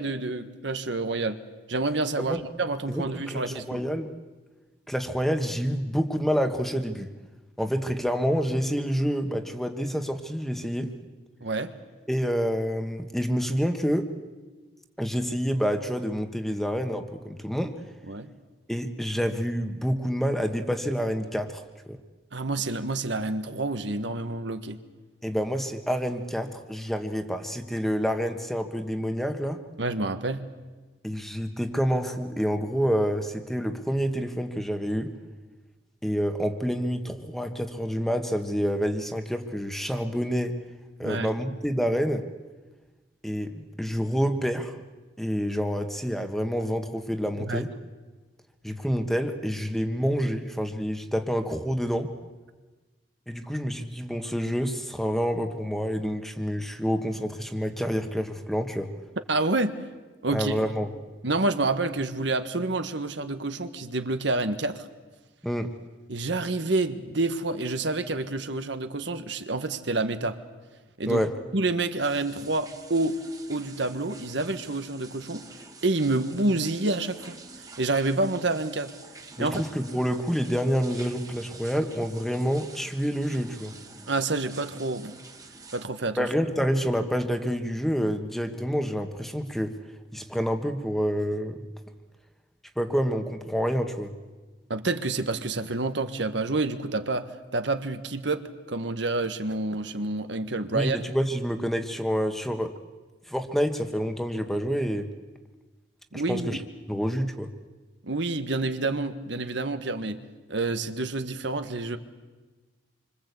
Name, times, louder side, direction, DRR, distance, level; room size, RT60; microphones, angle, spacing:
voice 1, 0.0-1.4 1.7-3.8 11.4-11.7 18.1-18.3 22.3-24.8 29.8-30.5 41.0-41.3 47.4-47.6 59.3-59.7 60.2-60.5 61.2-64.8 66.1-70.4 71.0-71.2 71.5-73.2 73.5-75.4 75.8-77.3 77.8-78.9 79.4-79.6 84.1-85.1 85.7-86.3 94.7-101.1 106.1-106.7 108.0-110.2 110.5-112.0, right 2 dB, 70° right, 9 dB, 1.5 m, -28 dB
voice 2, 2.9-4.1 4.9-7.1 7.6-10.9 12.1-14.1 15.0-17.7 18.7-22.0 25.2-29.6 31.0-35.1 36.0-40.6 41.0-42.3 43.2-44.8 45.2-47.7 48.6-52.1 53.3-58.9 60.3-60.9 65.4-65.7 71.1-71.3 79.4-83.7 86.2-89.8 90.1-91.6 92.8-94.1 100.7-102.7 103.3-105.1 106.1-106.6 106.9-107.5, equal, ahead, 6 dB, 1.4 m, -28 dB
sound 1, 72.0-85.9, right 3 dB, 20° right, 1.6 m, -47 dB
27.5 x 25.5 x 8.3 m, 1.3 s
head